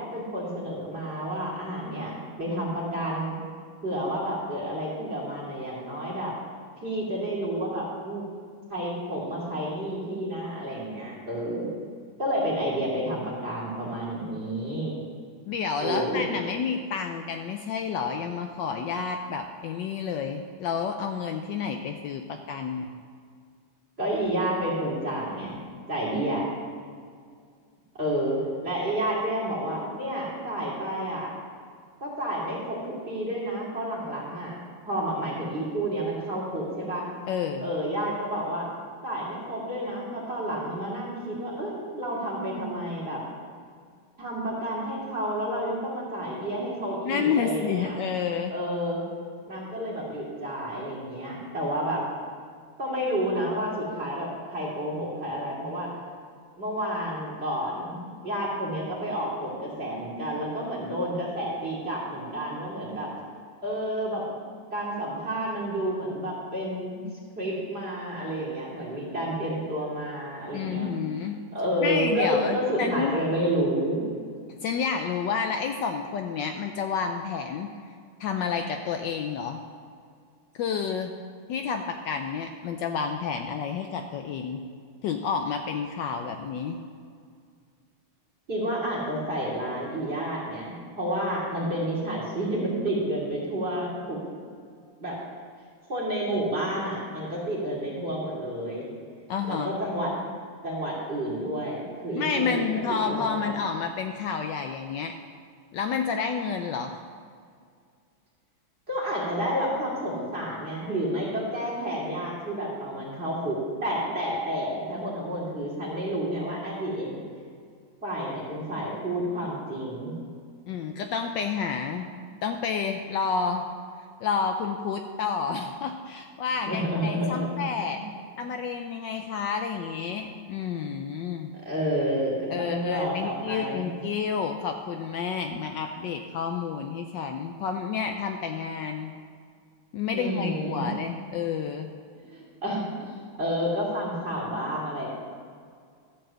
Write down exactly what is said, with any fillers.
เป็นคนเสนอมาว่าอ่าเนี่ยไปทำประกันเผื่อว่าแบบเกิดอะไรขึ้นกับมันเนี่ยอย่างน้อยแบบพี่จะได้รู้ว่าแบบอืมใครผมมาใช้หนี้พี่นะอะไรอย่างเงี้ยเออก็เลยเป็นไอเดียไปทำประกันประมาณอย่างนี้เดี๋ยวเอแล้วมันน่ะอไม่มีตังค์กันไม่ใช่เหรอยังมาขอญาติแบบไอ้นี่เลยแล้วเอาเงินที่ไหนไปซื้อประกันน่ะก็อีญาติเป็นคนจ่ายไงจ่ายเบี้ย เออและไอ้ญาติก็ยังบอกว่าเนี่ยจ่ายไปอ่ะก็จ่ายไม่ครบทุกปีด้วยนะเพราะหลังๆอ่ะพอมาหมายถึงอีคู่เนี้ยมันเข้าคุกใช่ป่ะเออเออญาติก็บอกว่าจ่ายไม่ครบด้วยนะเพราะตอนหลังมานั่งคิดว่าเออเราทำไปทำไมแบบทำประกันให้เขาแล้วเรายังต้องมาจ่ายเบี้ยให้เขาอีกนั่นน่ะสิอะไรอย่างเงี้ยเออเออนางก็เลยแบบหยุดจ่ายอะไรอย่างเงี้ยแต่ว่าแบบก็ไม่รู้นะว่าสุดท้ายแบบใครโกหกใครอะไรเพราะว่า เมื่อวานก่อนญาติคนเนี้ยก็ไปออกโหนกระแสเหมือนกันแล้วก็เหมือนโดนกระแสตีกลับเหมือนกันว่าเหมือนแบบเออแบบการสัมภาษณ์มันดูเหมือนแบบเป็นสคริปต์มาอะไรอย่างเงี้ยเหมือนมีการเตรียมตัวมาอะไรอือย่างเงี้ยมเออไม่ก็เดี๋ยวก็สุดฉัน ท้ายก็ไม่รู้ฉันอยากรู้ว่าแล้วไอ้สองคนเนี้ยมันจะวางแผนทำอะไรกับตัวเองเหรอคือที่ทำประกันเนี่ยมันจะวางแผนอะไรให้กับตัวเองถึงออกมาเป็นข่าวแบบนี้คิดว่าอาจจะใส่ร้ายอีญาติเนี่ยเพราะว่ามันเป็นมิจฉาชีพมันติดเงินไปทั่วทุกแบบคนในหมู่บ้านอ่ะมันก็ติดเงินไปทั่วหมดเลยอ๋อแล้วก็จังหวัดจังหวัดอื่นด้วยคืออีไม่มันคนนี้ก็พอพอติดเงินมันออกมาเป็นข่าวใหญ่อย่างเงี้ยแล้วมันจะได้เงินเหรอก็อาจจะได้รับความสงสารไงหรือไม่ก็แก้แค้นญาติที่แบบเอามันเข้าคุกแต่แต่แต่ทั้งหมดทั้งมวลคือฉันไม่รู้ไงว่าไอ้ที่เอ็นฝ่ายไหนเป็นฝ่ายพูดความจริงอืมก็ต้องไปหาต้องไปรอรอคุณพุทธต่อว่าในในช่องแปดอมรินทร์ยังไงคะอะไรอย่างงี้อืมเออก็เออต้องเออ รอต่อ thank ไป you thank you ขอบคุณแม่มาอัปเดตข้อมูลให้ฉันเพราะเนี่ยทำแต่งานไม่อืได้ไงหัวเลยมเออเออเออก็ฟังข่าวบ้างอะไร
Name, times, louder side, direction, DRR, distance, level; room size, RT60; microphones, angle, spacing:
voice 1, 0.0-3.3 3.8-6.3 6.8-8.2 8.7-11.7 12.2-14.9 15.8-16.2 24.0-25.6 25.9-26.4 27.9-31.3 32.0-34.5 34.9-37.1 37.6-38.7 39.0-43.2 44.2-48.0 48.5-49.0 49.5-52.0 52.8-55.9 56.6-63.1 63.6-64.3 64.7-67.0 67.3-70.9 71.5-74.0 88.5-94.2 95.0-95.2 95.9-98.9 99.5-100.1 100.6-103.4 108.9-117.2 118.0-120.1 126.7-127.6 127.9-128.1 131.6-133.9 140.1-140.9 142.1-145.1, equal, 30° right, -6 dB, 3.0 m, -30 dB
voice 2, 15.5-22.9 37.3-37.7 47.0-48.6 70.5-71.4 71.8-73.1 74.6-77.7 78.2-79.6 80.5-81.1 81.5-84.6 85.0-86.8 99.3-99.8 102.1-105.2 105.7-106.9 120.7-122.1 122.4-123.7 124.2-128.0 128.4-131.5 132.5-139.1 139.9-141.9, left 6 dB, 75° left, 5 dB, 1.2 m, -30 dB
13.0 x 4.6 x 7.5 m, 2.1 s
omnidirectional pair, 2.2 m